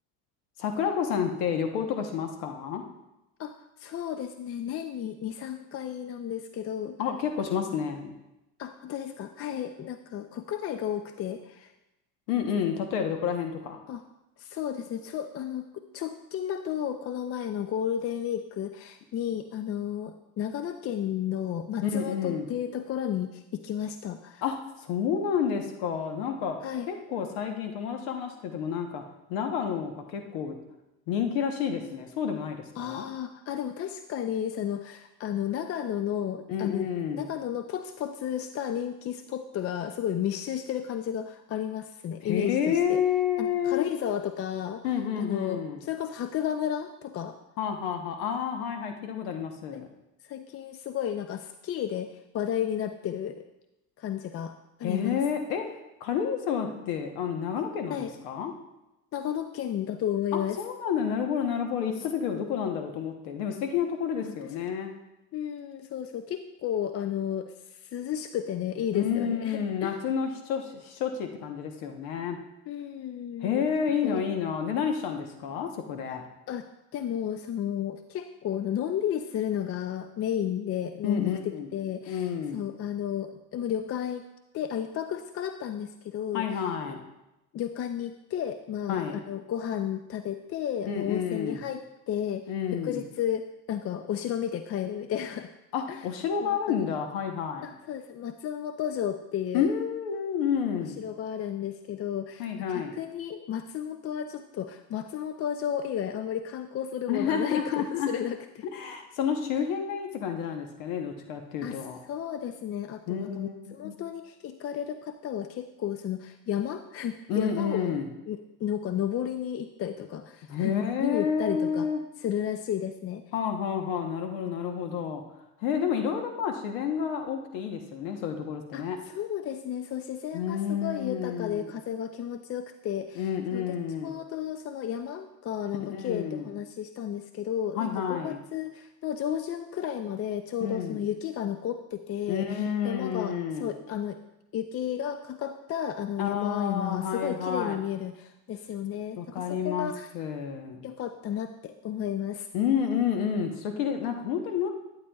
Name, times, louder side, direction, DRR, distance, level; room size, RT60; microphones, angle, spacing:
voice 1, 0.6-2.8 7.0-8.1 12.3-13.8 21.8-22.5 24.4-26.6 26.9-29.0 29.3-30.6 31.1-33.0 36.5-37.3 42.3-43.9 44.8-45.8 47.6-49.9 54.8-55.6 56.0-58.5 60.3-64.9 68.9-72.4 73.4-76.2 81.0-81.7 82.1-82.6 86.3-87.0 88.9-89.2 90.9-91.6 92.5-93.0 95.7-97.7 99.5-101.0 102.4-103.0 107.1-108.1 108.7-112.0 113.1-113.9 117.3-118.1 120.5-122.0 123.3-125.2 125.6-129.0 130.3-131.7 133.2-134.1 135.8-136.4 137.8-138.4 140.6-141.0 142.3-143.7 146.2-147.8 149.2-150.9 152.5-154.7, left 7 dB, 90° left, 5 dB, 1.0 m, -30 dB
voice 2, 3.4-7.0 8.6-11.7 13.9-14.0 14.4-24.4 26.6-26.9 32.8-43.0 43.4-44.8 45.2-47.4 49.7-49.9 50.2-53.4 54.0-55.2 57.9-58.1 59.1-60.6 64.2-64.3 65.3-70.0 72.7-73.7 74.0-74.2 76.5-76.7 76.9-81.3 81.7-84.2 84.5-86.6 87.5-95.5 95.9-96.1 96.4-96.8 97.6-99.7 101.0-108.7 111.6-111.8 112.1-117.9 118.3-120.7 121.0-121.9 122.2-123.2 128.7-133.8 134.0-144.2 144.5-150.1 150.8-152.5, left 9 dB, 35° left, 8 dB, 0.4 m, -33 dB
11.0 x 9.5 x 2.3 m, 0.92 s
cardioid pair, 110°, 43 cm